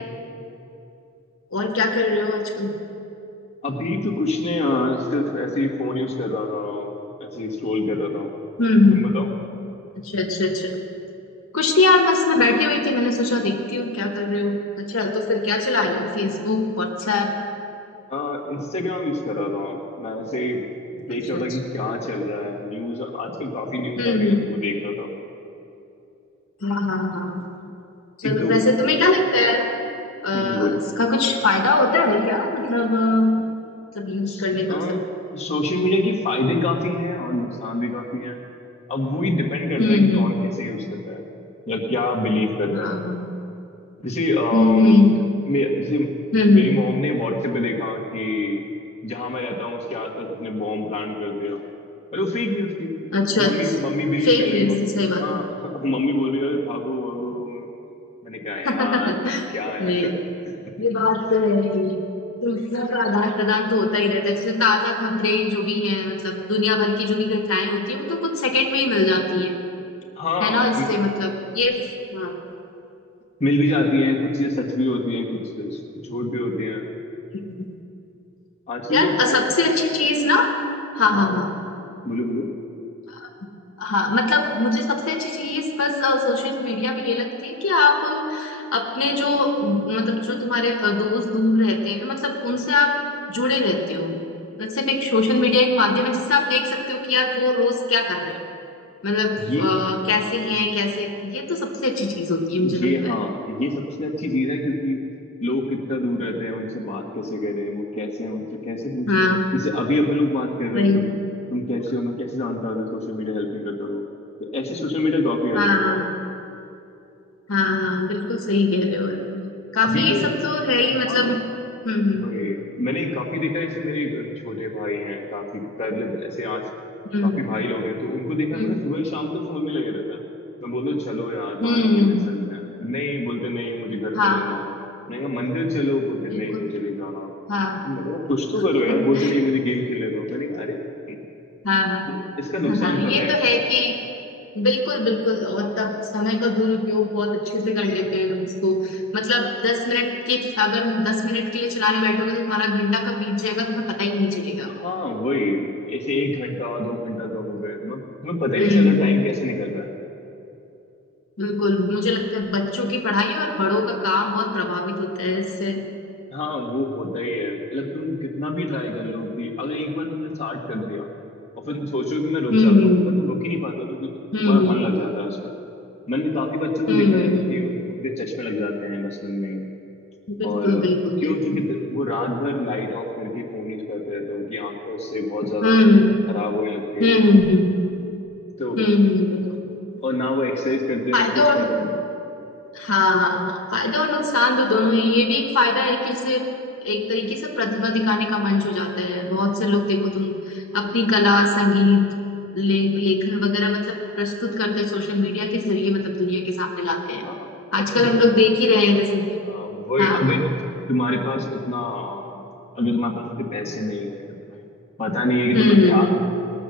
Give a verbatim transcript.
और क्या कर रहे हो आजकल? अभी तो कुछ नहीं यार, सिर्फ ऐसे ही फोन यूज कर रहा था, ऐसे ही स्क्रॉल कर रहा था। हम्म। तुम बताओ। अच्छा अच्छा अच्छा। कुछ नहीं यार, बस मैं बैठी हुई थी, मैंने सोचा देखती हूँ क्या कर रहे हो। अच्छा, तो फिर क्या चला रहे हो? Facebook, WhatsApp? हाँ, इंस्टाग्राम यूज कर रहा था। मैं ऐसे ही देख अच्छा रहा था कि अच्छा। क्या चल रहा है, न्यूज आजकल काफी न्यूज आ रही है हम्म। तो वो देख रहा था। हाँ हाँ हाँ हाँ। एक चलो, तो वैसे तुम्हें क्या लगता है यार, हम्म, अ, बोलो। इसका कुछ फायदा होता है क्या? मतलब अ, मतलब यूज करने का मतलब। सोशल मीडिया के फायदे काफी हैं और नुकसान भी काफी हैं। अब वही डिपेंड करता है कि हम्म हम्म। कौन कैसे यूज करता है, मतलब क्या बिलीव करता है। हाँ हाँ। जैसे अम, हम्म मे, जैसे हम्म। मेरी मॉम ने व्हाट्सएप पे देखा कि जहां मैं रहता हूँ उसके आसपास किसी ने बॉम्ब प्लांट कर दिया, और वो फेक न्यूज थी। अच्छा मम्मी अच्छा। मम्मी बिलीव कर फेक रही, न्यूज थी, सही बात हाँ। मम्मी बोल रही है, "अरे भागो भागो।" मैंने कहा है। यार क्या नहीं, है। ये बात तो है ही। सूचना का आदान प्रदान तो होता ही रहता है, जैसे ताजा खबरें जो भी हैं, मतलब दुनिया भर की जो भी घटनाएं होती हैं वो तो कुछ सेकंड में ही मिल जाती हैं। है हाँ, ना, म- इससे मतलब ये। हाँ। मिल भी जाती हैं, कुछ चीजें सच भी होती हैं, कुछ झूठ भी होती हैं। आजकल यार, लोग तो सबसे अच्छी चीज ना। हाँ हाँ हाँ, हाँ। बोलो बोलो। हाँ, मतलब मुझे सबसे अच्छी चीज बस सोशल मीडिया में ये लगती है कि आप अपने जो, मतलब जो तुम्हारे अ, दोस्त दूर रहते हैं, मतलब उनसे आप जुड़े रहते हो। सिर्फ एक सोशल मीडिया एक माध्यम है जिससे आप देख सकते हो कि यार वो रोज क्या कर रहे हैं, मतलब ये अ, कैसे हैं कैसे। ये तो सबसे अच्छी चीज होती है, मुझे ये लगता है। हाँ, ये सबसे अच्छी चीज है, क्योंकि लोग कितना दूर रहते हैं, उनसे बात कैसे करें, वो कैसे हैं, उनसे कैसे पूछें। हाँ, जैसे अभी अपन लोग बात कर रहे हैं, वही। तो तुम कैसे हो, मैं कैसे जानता अगर सोशल मीडिया हेल्प नहीं करता तो तो ऐसे सोशल मीडिया काफी हेल्प करता है। हाँ हाँ हाँ, बिल्कुल सही कह रहे हो यार। काफी अभी ये सब तो है ही, मतलब। हाँ, हम्म हम्म वही मैंने काफी देखा है। जैसे मेरे छोटे भाई हैं, काफी मतलब ऐसे आज हम्म काफी भाई लोग हैं, तो उनको देखा है, हम्म मतलब सुबह शाम तक फोन में लगे रहते हैं। मैं बोलता हूँ चलो यार बाहर घूमने हम्म, चलते हैं, नहीं बोलते नहीं मुझे घर पे हाँ, रहना है। मैंने कहा मंदिर चलो, बोलते नहीं बिल्कुल। मुझे नहीं जाना। हाँ मैंने कहा कुछ तो करो यार, बोलते नहीं मुझे गेम खेलने दो। मैंने कहा अरे, हाँ हाँ तो इसका हाँ हाँ, नुकसान तो ये है। तो है कि बिल्कुल बिल्कुल। और तब समय का दुरुपयोग बहुत अच्छे से कर लेते हैं लोग इसको। मतलब दस मिनट के, अगर दस मिनट के लिए चलाने बैठोगे तो तुम्हारा घंटा कब बीत जाएगा तुम्हें पता ही नहीं चलेगा। हाँ वही, ऐसे एक घंटा दो घंटा कब हो गए तुम्हें तुम्हें पता ही नहीं चल रहा हम्म। टाइम कैसे निकल रहा है। बिल्कुल, मुझे लगता है बच्चों की पढ़ाई और बड़ों का काम बहुत प्रभावित होता है इससे। हाँ वो होता ही है, मतलब तुम कितना भी ट्राई कर लो कि अगर एक बार तुमने स्टार्ट कर दिया और फिर तुम सोचो कि मैं रुक जाता हूँ, हम्म पर तुम रुक ही नहीं पाते हो, तो फिर तुम्हारा मन हम्म लग जाता है उसमें। मैंने काफी बच्चों को देखा हम्म है हम्म कि उन, उनके चश्मे लग जाते हैं बचपन में ही। और बिल्कुल बिल्कुल क्यों, क्योंकि बिल्कुल। द- वो रात भर लाइट ऑफ करके फोन यूज करते रहते हैं, उनकी आंखें उससे बहुत ज्यादा हम्म खराब होने लगती है। हम्म हम्म तो हम्म हम्म, बिल्कुल बिल्कुल। और ना वो एक्सरसाइज करते हैं ना फायदे कुछ और, करते हैं। हाँ हाँ हाँ, फायदे और नुकसान तो दोनों ही। ये भी एक फायदा है कि इससे एक तरीके से प्रतिभा दिखाने का मंच हो जाता है। बहुत से लोग देखो तुम, अपनी कला, संगीत, ले, लेखन वगैरह मतलब प्रस्तुत करते हैं सोशल मीडिया के जरिए, मतलब दुनिया के सामने लाते हैं। हाँ, आजकल हम लोग देख ही रहे हैं जैसे। हाँ वही, हाँ हाँ। अगर तुम्हारे पास उतना अ, अगर तुम्हारे पास उतने पैसे नहीं है, पता नहीं है कि तुम्हें हम्म क्या हम्म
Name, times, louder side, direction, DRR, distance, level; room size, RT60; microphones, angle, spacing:
voice 1, 1.5-2.7 8.6-9.0 10.0-10.8 11.5-17.3 21.3-21.4 24.0-24.5 26.6-27.4 28.2-29.7 30.2-33.4 33.9-35.0 39.8-40.3 42.7-43.3 44.5-45.2 46.3-46.8 53.1-53.6 54.2-55.4 58.6-59.4 59.8-60.1 60.8-62.0 62.4-69.5 70.4-72.3 77.3-77.7 78.9-80.5 80.9-81.5 83.1-83.3 83.8-93.0 93.3-94.2 94.6-98.4 99.0-103.1 109.1-109.5 110.7-111.0 115.5-116.0 117.5-119.3 119.7-121.4 121.8-122.3 127.1-127.4 128.5-128.8 131.6-132.3 134.1-134.6 136.3-136.7 137.5-137.8 138.8-139.3 141.6-142.1 142.7-144.0 144.5-154.7 158.6-159.2 161.4-165.8 172.5-173.1 174.3-174.8 176.9-177.6 180.4-181.6 185.6-186.1 187.0-187.7 188.8-189.6 191.1-191.7 192.7-196.4 196.8-202.1 202.5-207.2 207.7-209.3 210.0-210.4 215.5-216.1, left 3 dB, 80° left, 2 dB, 1.2 m, -21 dB
voice 2, 3.6-6.9 7.2-8.3 8.9-9.3 18.1-20.6 20.9-25.1 28.2-28.6 30.3-30.7 34.3-38.4 38.9-41.2 41.7-42.9 44.0-44.9 45.5-46.1 46.5-48.6 49.0-51.6 52.1-52.9 53.3-54.8 55.2-57.7 58.2-59.2 59.5-60.7 70.2-70.9 73.4-76.8 78.7-79.4 81.1-81.4 82.0-82.5 99.4-99.7 102.6-105.0 105.4-111.1 111.5-114.0 114.4-116.0 119.8-120.3 120.9-121.4 122.2-126.6 127.2-130.2 130.6-134.7 135.1-137.3 137.8-140.8 141.1-141.2 142.1-143.4 154.7-159.9 166.3-171.1 171.5-174.1 174.4-175.4 176.1-179.7 180.4-180.9 181.2-185.8 186.3-187.1 188.6-188.8 190.0-191.3 191.5-191.9 207.2-207.5 207.8-208.1 209.4-210.4 210.9-212.4 212.7-214.6 215.0-216.2, left 2 dB, 30° left, -2 dB, 1.5 m, -26 dB
19.5 x 6.8 x 6.4 m, 2.7 s
head